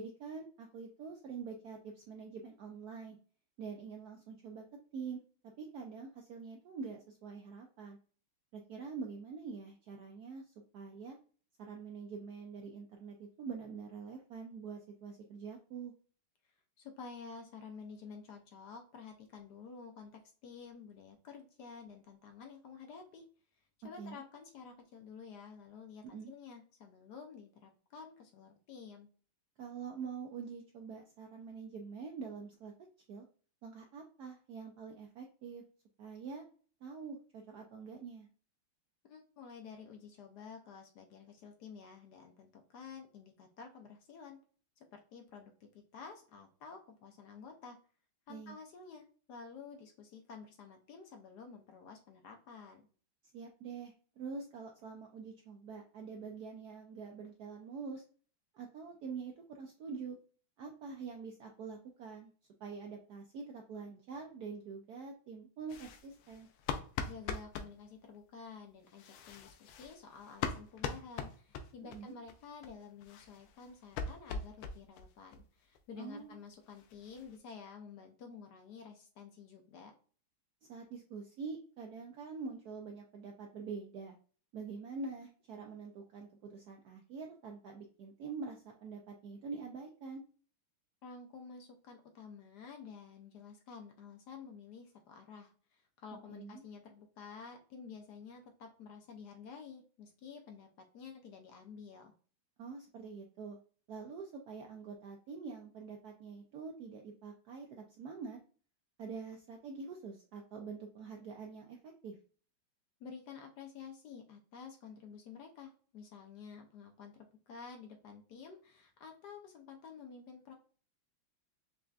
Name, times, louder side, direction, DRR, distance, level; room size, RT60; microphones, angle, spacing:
voice 1, 0.0-3.2 3.6-5.2 5.6-8.0 8.5-11.2 11.6-15.9 24.0-24.2 26.1-26.3 29.6-32.7 33.1-33.2 33.6-35.6 36.0-36.4 36.8-38.3 48.3-48.6 53.3-58.0 58.5-60.2 60.6-62.3 62.6-66.5 71.8-72.1 76.0-76.3 80.7-84.1 84.5-90.2 96.3-96.6 102.6-103.6 103.9-108.4 109.0-111.8 112.0-112.1, right 5 dB, 85° right, 1 dB, 0.8 m, -45 dB
voice 2, 16.8-23.2 23.8-29.1 39.0-44.4 44.8-47.8 48.3-52.8 67.0-79.9 91.0-102.1 113.0-120.5, left 5 dB, 70° left, 3 dB, 1.0 m, -51 dB
sound 1, 65.7-67.7 68.9-72.0 72.3-72.4 72.6-72.7 73.0-75.1 75.3-75.4 75.7-75.8 76.2-76.3 76.5-77.4, left 6 dB, 85° left, 1.4 m, -41 dB
5.5 x 2.5 x 2.3 m, 0.40 s
omnidirectional pair, 2.3 m